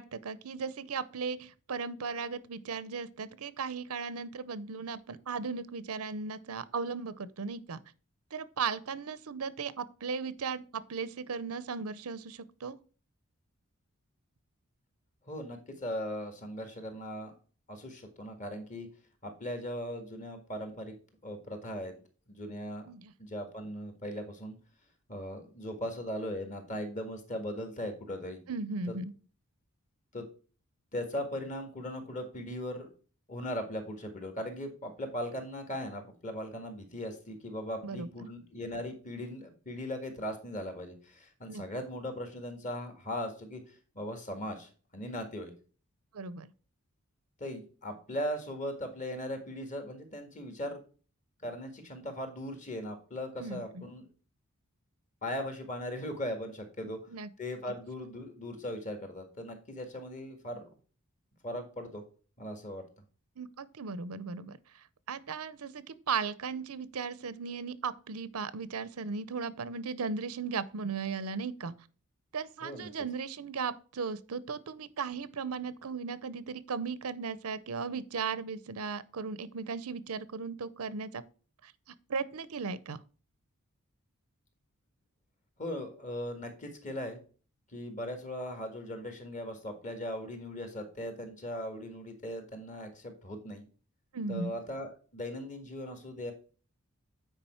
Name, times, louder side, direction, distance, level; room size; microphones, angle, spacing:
voice 1, 0.0-7.8 8.3-10.6 10.9-12.8 22.9-23.1 28.5-29.1 37.8-38.1 41.5-41.6 46.1-46.5 53.4-53.8 56.8-57.3 63.4-64.6 65.1-71.7 72.3-81.2 81.6-83.0 94.1-94.5, right 5 dB, 75° right, 0.6 m, -37 dB
voice 2, 15.3-17.3 17.7-18.9 19.2-20.9 21.2-21.9 22.3-22.9 23.2-24.6 25.1-28.4 28.9-29.0 30.1-30.2 30.9-32.9 33.3-45.5 47.4-50.8 51.4-54.1 55.2-57.0 57.4-60.7 61.4-62.0 62.4-62.8 72.6-72.9 85.6-87.2 87.7-93.6 94.3-96.3, equal, 35° left, 1.7 m, -39 dB
8.9 x 4.8 x 4.4 m
head